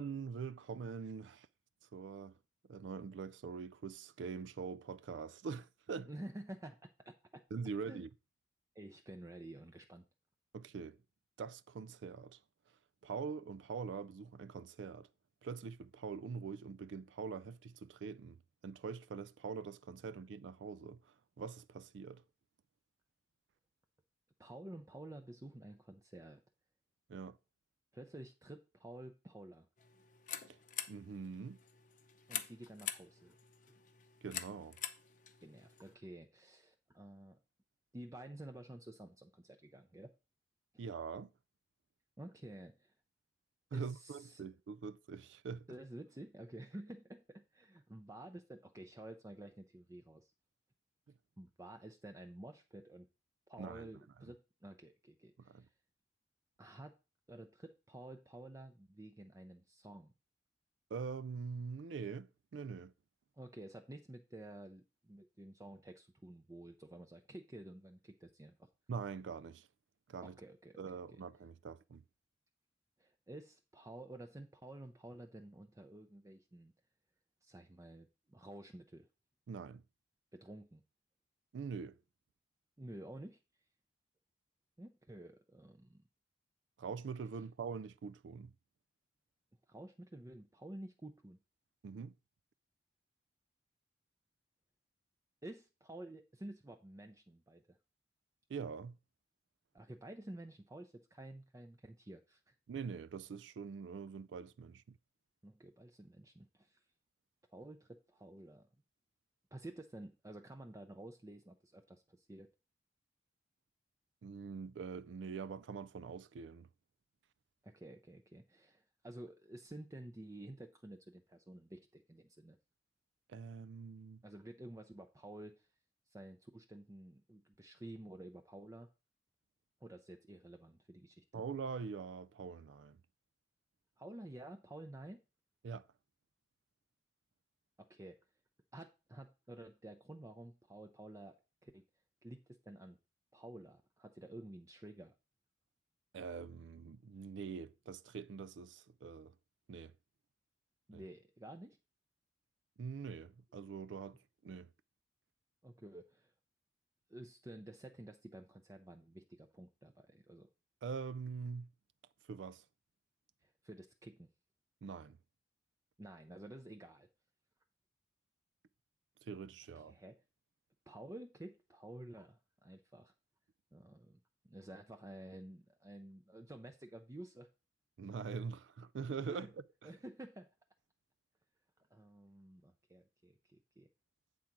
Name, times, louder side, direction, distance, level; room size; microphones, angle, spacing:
voice 1, 0.0-1.5 1.9-2.4 2.7-6.1 7.5-8.1 10.5-11.0 11.4-12.4 13.0-15.1 15.4-18.4 18.6-21.0 21.4-22.2 27.1-27.4 30.5-30.6 30.9-31.6 34.2-34.8 40.8-41.3 43.7-45.6 53.6-53.9 55.4-55.7 60.9-62.9 68.9-69.7 70.1-70.3 70.8-72.0 79.5-79.8 81.5-82.0 86.8-88.5 91.8-92.1 98.5-99.0 102.7-105.0 114.2-116.7 123.3-124.2 131.3-133.0 135.6-135.8 146.1-149.3 149.7-149.9 150.9-151.0 152.8-154.2 154.4-154.7 160.8-161.7 162.3-162.6 164.8-165.2 169.2-169.9 178.0-179.5, right 5 dB, 80° right, 0.4 m, -44 dB
voice 2, 6.1-7.4 7.9-8.0 8.8-10.0 24.4-26.4 27.9-29.7 32.3-33.4 35.4-37.4 37.9-40.1 42.2-42.9 43.7-44.5 45.7-50.3 51.4-53.1 53.5-55.7 56.6-56.9 57.3-60.1 63.4-68.7 70.2-71.0 73.0-76.7 77.4-79.1 80.3-80.8 82.8-83.4 84.8-86.0 89.7-91.4 95.4-97.8 99.7-102.5 105.4-106.8 107.5-108.7 109.5-112.5 117.6-122.6 124.2-125.7 126.1-128.9 129.8-131.4 134.0-135.2 137.8-138.1 138.7-141.4 141.6-141.8 142.2-143.0 143.3-145.1 150.9-151.8 155.6-156.3 157.1-160.5 163.4-164.3 166.0-167.1 169.7-170.2 170.9-173.1 173.7-174.2 174.5-177.5 179.3-179.5 179.8-180.5 181.9-183.9, right 1 dB, 15° right, 0.5 m, -52 dB
sound 1, 29.8-35.9, left 10 dB, 45° left, 0.6 m, -46 dB
8.6 x 3.8 x 5.9 m
head